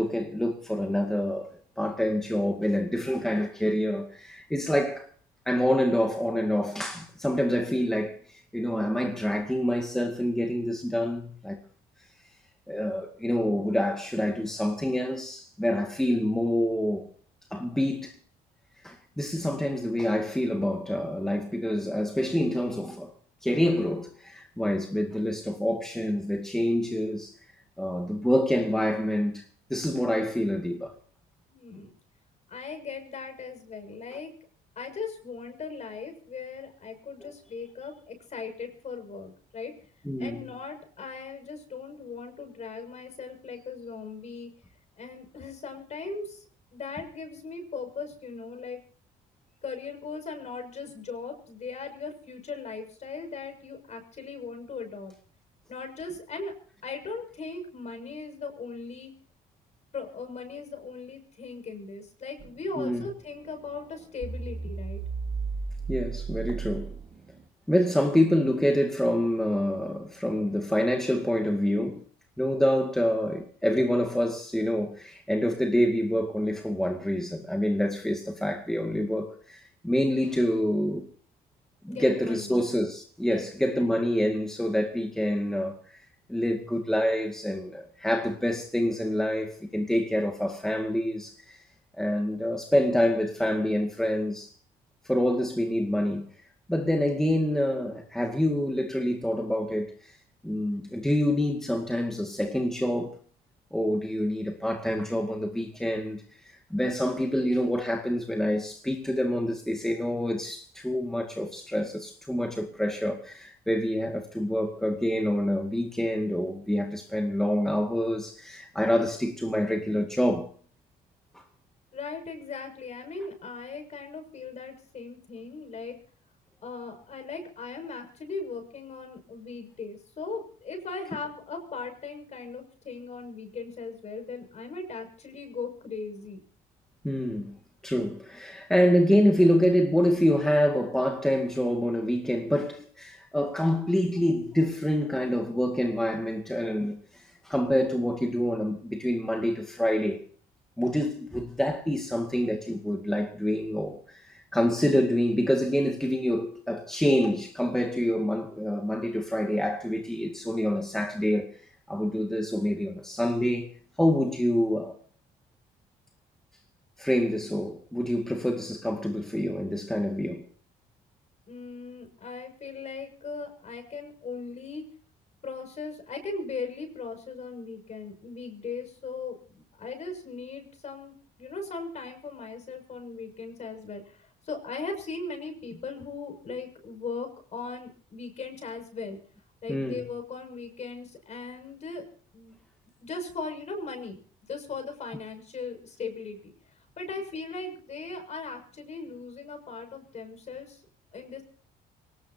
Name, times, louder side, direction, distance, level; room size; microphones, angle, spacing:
voice 1, 0.0-5.1 5.5-11.6 12.7-17.1 17.5-18.2 18.8-23.1 23.4-27.3 27.8-29.4 29.7-30.9 40.0-40.4 62.8-63.1 65.9-66.9 67.7-72.0 72.4-81.1 81.8-85.8 86.3-91.6 92.0-94.5 95.0-96.3 96.7-100.2 100.4-103.2 103.7-120.5 121.3-121.4 137.0-137.6 137.8-150.2 150.8-161.5 161.9-163.7 164.0-164.9 167.0-170.5 189.7-190.0, equal, 5° left, 2.2 m, -27 dB
voice 2, 31.5-31.9 32.5-34.3 34.7-39.7 40.2-44.5 45.0-46.5 46.7-48.8 49.6-55.1 55.7-56.5 56.8-59.1 59.9-65.0 81.9-82.7 83.2-83.5 83.7-84.0 121.9-126.0 126.6-136.4 171.5-174.8 175.4-189.2 189.6-192.0 192.3-192.6 193.0-194.2 194.5-196.5 197.0-200.8 201.1-201.4, left 4 dB, 40° left, 6.7 m, -38 dB
sound 1, 62.4-62.7 63.4-63.5 63.8-63.9 64.2-67.4, right 5 dB, 30° right, 1.6 m, -34 dB
24.0 x 19.0 x 2.9 m
cardioid pair, 110°, 17 cm